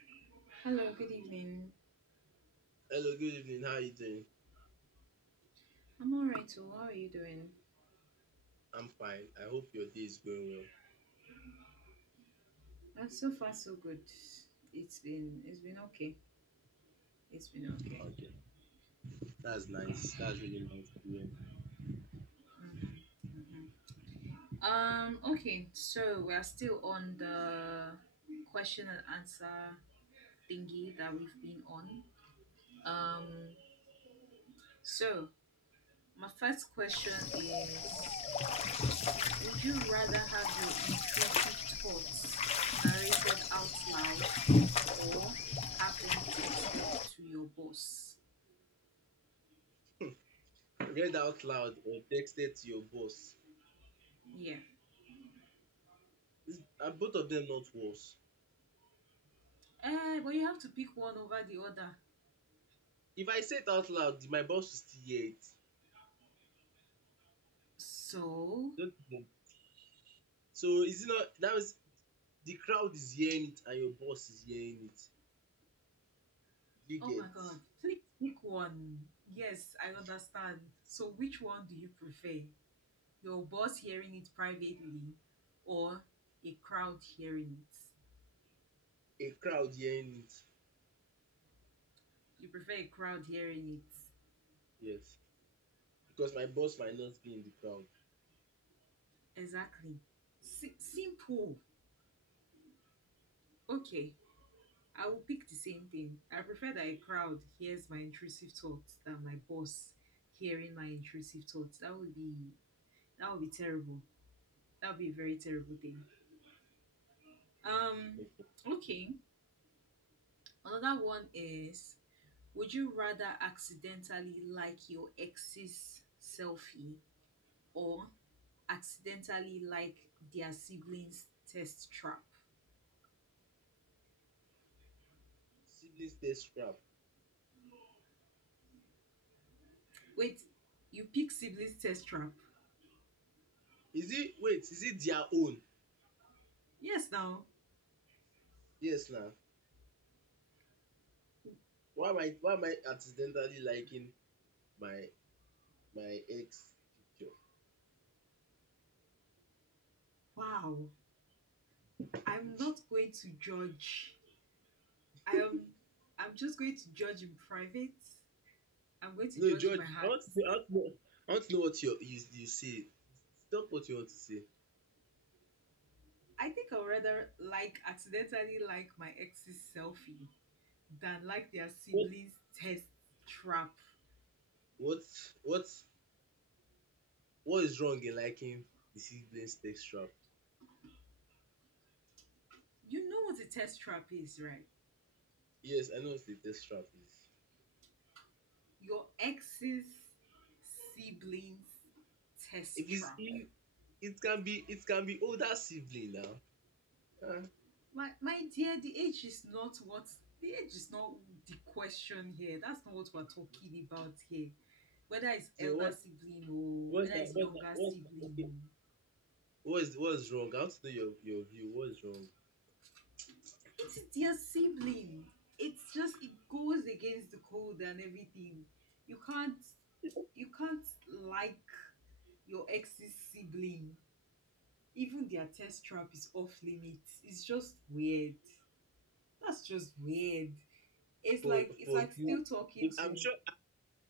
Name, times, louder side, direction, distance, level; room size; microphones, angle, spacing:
voice 1, 0.0-1.7 6.0-7.6 10.5-10.9 11.2-11.9 12.8-14.4 14.7-16.2 17.3-18.1 19.8-20.6 21.1-21.2 22.4-23.0 23.3-23.7 24.1-29.8 30.1-32.3 32.7-35.3 36.1-38.2 39.4-42.4 42.8-44.4 45.0-45.4 45.7-48.1 54.2-54.7 55.0-55.5 55.9-56.0 56.6-56.7 59.8-62.0 65.9-66.1 67.8-68.7 77.0-77.9 78.2-82.5 83.2-85.1 85.7-86.0 86.4-87.6 92.4-93.8 99.4-100.0 100.4-101.6 102.6-102.7 103.7-104.1 104.4-104.6 104.9-108.8 109.0-109.9 110.3-112.5 113.2-114.0 114.8-116.2 116.4-116.6 117.2-117.4 117.6-118.2 118.6-119.2 120.6-121.9 122.5-127.0 127.7-128.1 128.7-131.2 131.5-132.2 137.6-137.9 138.7-138.8 139.9-140.5 140.9-142.5 146.2-146.4 146.8-147.5 151.4-151.6 160.4-160.9 162.3-164.2 165.3-165.7 166.2-167.9 169.0-170.1 176.4-180.3 180.9-182.3 182.5-182.8 183.3-183.9 190.8-190.9 192.5-194.6 198.2-198.3 198.8-200.0 200.8-201.7 202.4-203.2 207.9-210.1 210.4-214.5 215.1-215.9 216.2-218.7 223.8-225.3 225.6-228.7 229.1-229.6 230.4-231.9 232.5-234.0 235.0-238.5 239.4-240.8 241.2-243.2, right 3 dB, 80° right, 0.8 m, -41 dB
voice 2, 2.9-4.3 8.7-10.7 17.8-18.4 19.0-22.2 22.7-23.0 23.2-23.3 24.0-24.4 50.0-50.1 50.8-53.3 56.5-58.1 63.2-65.3 68.8-69.3 69.8-70.2 70.6-71.7 72.4-75.1 76.9-77.3 89.2-90.4 94.8-95.0 96.2-97.8 135.8-136.8 143.9-145.6 148.8-149.3 152.0-154.1 154.8-155.1 155.9-156.6 157.2-157.4 162.0-162.3 165.3-165.6 169.4-170.9 171.3-172.9 173.5-174.5 181.9-182.1 184.8-185.8 187.5-188.6 188.9-190.1 195.6-196.9 202.8-203.5 204.0-206.4 207.2-207.5 215.6-215.9 216.9-217.9 218.2-218.5 219.6-222.3 223.2-223.3 230.0-230.1 241.4-242.4 242.8-243.5, right 4 dB, 45° right, 0.5 m, -38 dB
sound 1, 36.9-47.1, left 5 dB, 30° left, 0.3 m, -35 dB
6.7 x 2.4 x 2.7 m
head